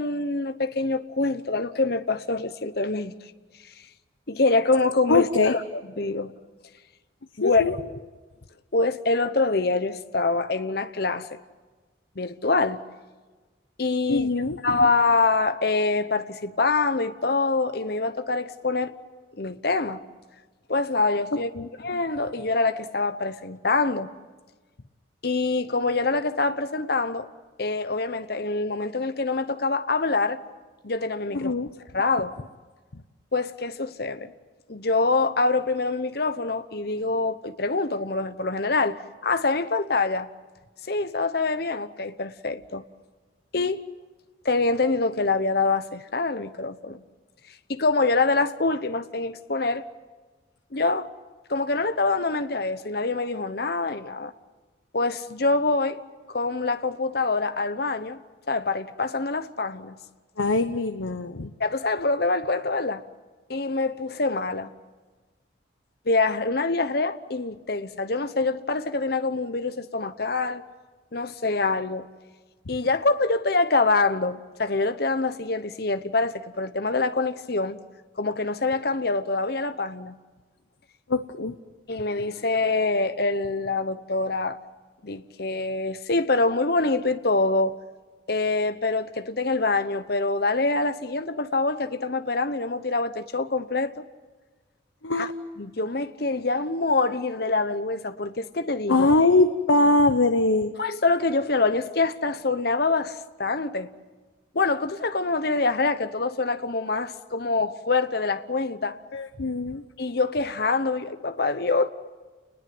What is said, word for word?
un pequeño culto a lo que me pasó recientemente. Y quería como conversar contigo. Bueno, pues el otro día yo estaba en una clase virtual y yo estaba eh, participando y todo, y me iba a tocar exponer mi tema. Pues nada, yo estoy exponiendo y yo era la que estaba presentando. Y como yo era la que estaba presentando, eh, obviamente en el momento en el que no me tocaba hablar, yo tenía mi micrófono uh-huh. cerrado. Pues, ¿qué sucede? Yo abro primero mi micrófono y digo, y pregunto, como lo, por lo general, ah, ¿se ve mi pantalla? Sí, todo se ve bien, ok, perfecto. Y tenía entendido que le había dado a cerrar el micrófono. Y como yo era de las últimas en exponer, yo como que no le estaba dando mente a eso y nadie me dijo nada y nada. Pues yo voy con la computadora al baño, ¿sabes? Para ir pasando las páginas. Ay, mi madre. Ya tú sabes por dónde va el cuento, ¿verdad? Y me puse mala. Diarrea, una diarrea intensa. Yo no sé, yo parece que tenía como un virus estomacal, no sé, algo. Y ya cuando yo estoy acabando, o sea, que yo le estoy dando a siguiente y siguiente, y parece que por el tema de la conexión, como que no se había cambiado todavía la página. Okay. Y me dice el, la doctora, de que sí, pero muy bonito y todo, eh, pero que tú estés en el baño, pero dale a la siguiente, por favor, que aquí estamos esperando y no hemos tirado este show completo. Ay, yo me quería morir de la vergüenza, porque es que te digo... ¡Ay, padre! Fue solo que yo fui al baño, es que hasta sonaba bastante. Bueno, tú sabes cuando uno tiene diarrea, que todo suena como más como fuerte de la cuenta. Uh-huh. Y yo quejándome, ay, papá Dios,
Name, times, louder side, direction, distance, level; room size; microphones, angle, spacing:
voice 1, 0.0-3.1 4.3-6.3 7.4-7.6 8.7-11.4 12.2-12.8 13.8-14.3 14.6-18.9 19.4-20.0 20.7-21.5 21.8-24.1 25.2-27.3 27.6-30.4 30.8-31.5 31.9-32.4 33.3-34.3 34.7-40.3 40.9-42.8 43.5-43.8 44.4-47.0 47.7-49.8 50.7-51.1 51.5-54.3 54.9-56.0 56.3-58.2 58.5-60.0 61.6-63.0 63.5-64.7 66.1-70.6 71.1-72.1 72.7-77.8 78.2-80.2 81.9-84.6 85.0-87.8 88.3-93.9 95.2-95.3 95.6-99.1 100.8-103.9 104.5-109.0 110.0-111.9, left 3 dB, 55° left, 1.0 m, -25 dB
voice 2, 5.1-5.5 7.4-7.7 14.1-14.6 21.3-21.7 31.3-31.7 60.4-61.5 81.1-81.6 95.0-95.4 98.9-100.7 109.1-109.8, left 2 dB, 85° left, 0.9 m, -22 dB
30.0 x 20.5 x 7.8 m
head